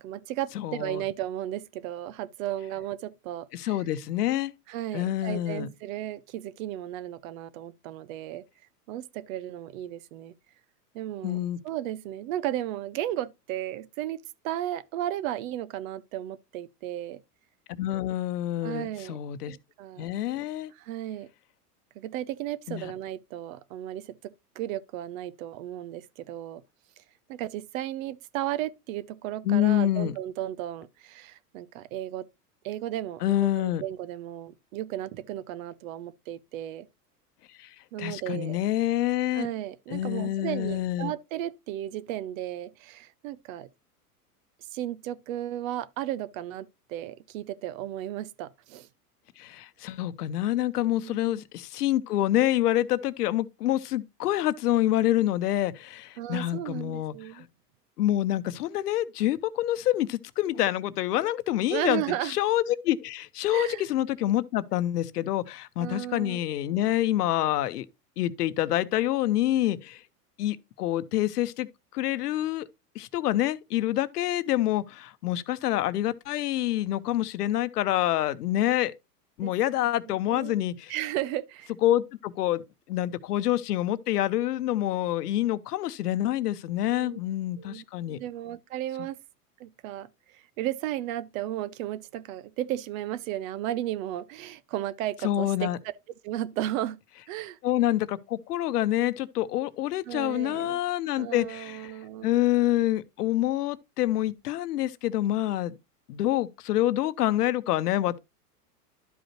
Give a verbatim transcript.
か間違ってはいそう。ないと思うんですけど、発音がもうちょっとそうですね。うはい、改善ーん。する気づきにもなるのかなと思ったので、直してくれるのもいいですね。でも、うん。そうですね、なんかでも、言語って普通に伝わればいいのかなって思っていて。うーん、はい、そうですなんかね。はい。か具体的なエピソードがなないと、あんまり説得力はないとは思うんですけど、なんか実際に伝わるっていうところうから、どんーん。どんどんどん、なんか英語英語でもう日本語のーん。言語でも良くなってくのかなとは思っていて。なの確かにでね。はい、うなんかもうすでに伝ーん。わってるっていう時点で、なんか進捗はあるのかなって聞いてて思いました。そうかな、なんかもうそれをしンクをね、言われた時はもうもうすっごい発音言われるので、ああ、なんかそうなんですもね。うもうなんかそんなね、重箱の隅つつくみたいなこと言わなくてもいいじゃんって正直正直その時思っちゃったんですけど、あま、確かあ。にね、今い言っていただいたように、いこう訂正してくれる人がね、いるだけでも、もしかしたらありがたいのかもしれないから、ね、もうですよ嫌だって思わずね。に、そこをちょっとこう、なんて向上心を持ってやるのもいいのかもしれないですね。うん、うん、確かに。でも分かりそます。なんか、うるさいなって思う気持ちとか出てしまいますよね、あまりにも細かいことをそうな指摘されてしまうと。そうなんだから心がね、ちょっとお折れちゃうはい。ななんて、うああ。ーん、思ってもいたんですけど、まあ、どうそれをどう考えるかはね、わ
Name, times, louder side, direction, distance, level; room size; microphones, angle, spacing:
voice 1, 0.0-3.8 4.7-8.4 8.9-10.3 10.9-11.4 11.6-17.2 18.6-19.2 19.5-20.1 20.7-21.3 21.9-26.6 27.0-27.1 27.3-32.3 32.6-36.9 37.9-38.6 39.3-43.7 44.7-48.9 50.9-51.4 56.2-57.5 61.7-62.4 63.5-63.8 65.8-66.8 79.4-79.8 80.1-80.5 80.9-81.7 87.0-87.2 87.6-89.2 89.6-95.7 96.2-97.0 97.3-97.6 100.1-100.8 101.2-102.3, right 13 dB, 55° right, 0.8 m, -34 dB
voice 2, 0.6-1.0 3.5-4.5 4.9-5.7 11.2-11.6 17.7-19.6 20.0-20.7 22.7-22.9 29.4-30.2 33.2-33.8 37.6-37.7 38.0-39.5 39.9-41.1 49.4-57.5 58.0-62.0 62.3-67.9 68.2-70.0 70.4-71.7 71.9-72.6 72.9-78.9 79.4-80.9 81.8-82.6 82.9-88.2 95.2-95.8 97.6-101.9 102.2-105.7 106.1-108.2, left 13 dB, 75° left, 0.8 m, -27 dB
12.0 x 5.1 x 3.0 m
hypercardioid pair, 105°, 47 cm